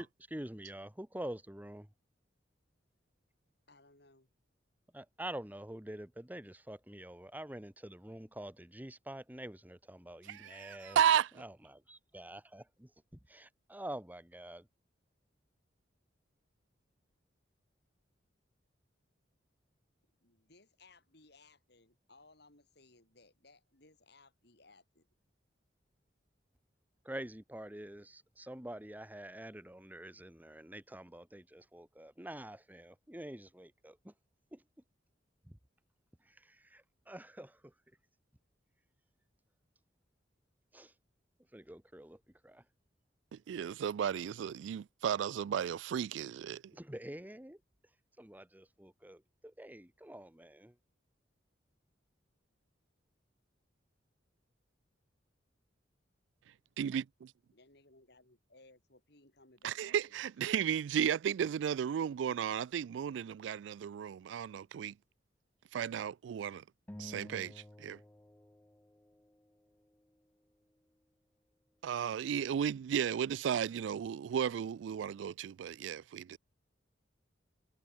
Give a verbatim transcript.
Excuse me, y'all. Who closed the room? I don't know. I, I don't know who did it, but they just fucked me over. I ran into the room called the G Spot, and they was in there talking about eating ass. Oh my god. Oh my god. This app be apping. All I'm gonna say is that that this app be apping. Crazy part is somebody I had added on there is in there, and they talking about they just woke up. Nah, fam, you ain't just wake up. Oh. I'm finna go curl up and cry. Yeah, somebody, so you found out somebody a freak and shit. Man, somebody just woke up. Hey, come on, man. D B That nigga done got his ass whooped. He ain't coming back out. D B G, I think there's another room going on. I think Moon and them got another room. I don't know. Can we find out who on the same page here? Uh, yeah, we yeah we decide. You know, wh- whoever we want to go to. But yeah, if we did.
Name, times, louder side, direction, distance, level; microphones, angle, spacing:
voice 1, 0.0-1.9 4.9-11.0 11.4-12.9 13.3-14.7 27.0-34.1 34.5-34.6 35.4-35.6 36.2-37.7 40.7-40.9 41.5-42.6 46.7-47.6 48.2-50.8, right 1 dB, 10° right, 1.5 m, -47 dB
voice 2, 3.7-4.3 10.4-10.6 20.2-25.1 57.5-60.3, left 3 dB, 60° left, 7.3 m, -63 dB
voice 3, 11.0-11.3 43.3-46.6 56.8-57.3 59.6-64.9 65.7-66.6 67.0-68.0 71.8-76.4, right 8 dB, 75° right, 0.3 m, -34 dB
sound 1, 66.9-69.5, left 1 dB, 10° left, 0.5 m, -52 dB
head